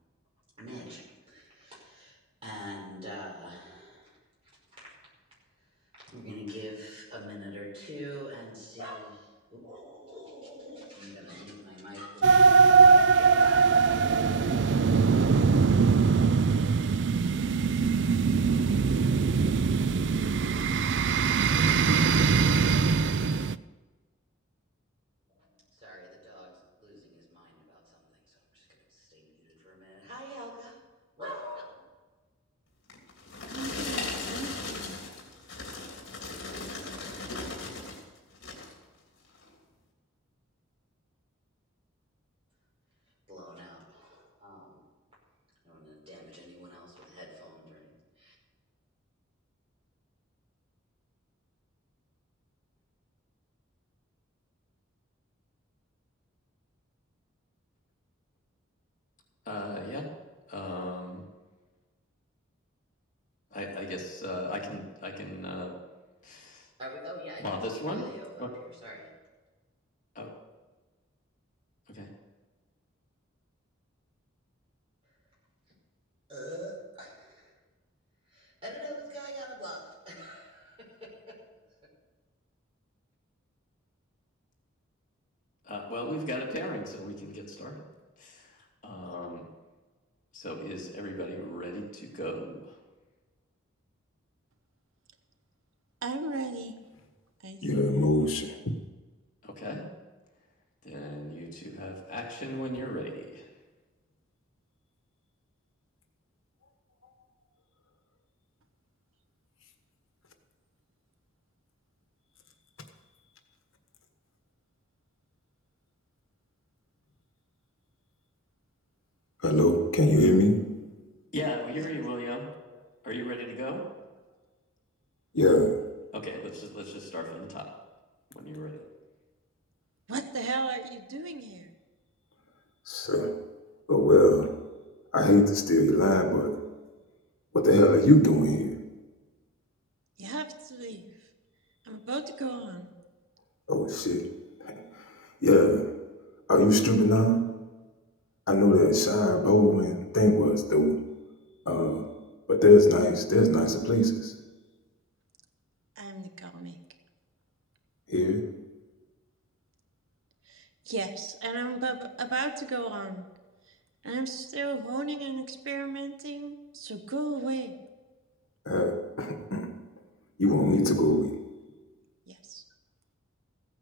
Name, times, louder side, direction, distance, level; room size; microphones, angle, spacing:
voice 1, 0.6-4.2 4.7-5.1 6.0-14.3 25.3-30.8 31.2-31.8 37.4-37.9 43.3-44.8 45.6-47.9 48.2-48.3 66.8-69.1 76.3-77.6 78.3-81.4, equal, 25° right, 5.5 m, -45 dB
sound 1, 12.2-23.6, right 5 dB, 55° right, 0.4 m, -22 dB
sound 2, 32.9-38.0 38.3-38.8 39.3-39.5, left 3 dB, 55° left, 3.1 m, -38 dB
voice 2, 33.5-35.0 96.0-96.8 97.4-97.9 121.8-122.0 130.1-131.7 140.2-141.3 141.8-142.9 156.0-156.8 160.5-163.3 163.7-163.8 164.0-167.7 172.3-172.6, right 3 dB, 75° right, 1.0 m, -35 dB
voice 3, 59.5-60.1 60.5-61.2 63.5-65.7 66.2-66.7 67.4-68.0 68.4-68.5 70.1-70.3 71.9-72.1 85.6-87.9 88.2-89.4 90.3-92.8 99.4-99.9 100.8-103.5 121.3-122.5 123.0-123.8 126.1-127.7 128.3-128.7, left 1 dB, 35° left, 2.6 m, -37 dB
voice 4, 97.6-98.7 119.4-120.7 125.3-125.8 132.9-133.4 133.9-134.5 135.1-136.6 137.5-138.8 143.7-144.3 144.6-145.0 145.4-145.9 146.5-147.4 148.5-151.1 151.6-152.2 152.5-154.3 158.1-158.5 168.7-169.8 170.4-171.4, left 1 dB, 75° left, 1.4 m, -22 dB
15.5 x 9.1 x 6.7 m
head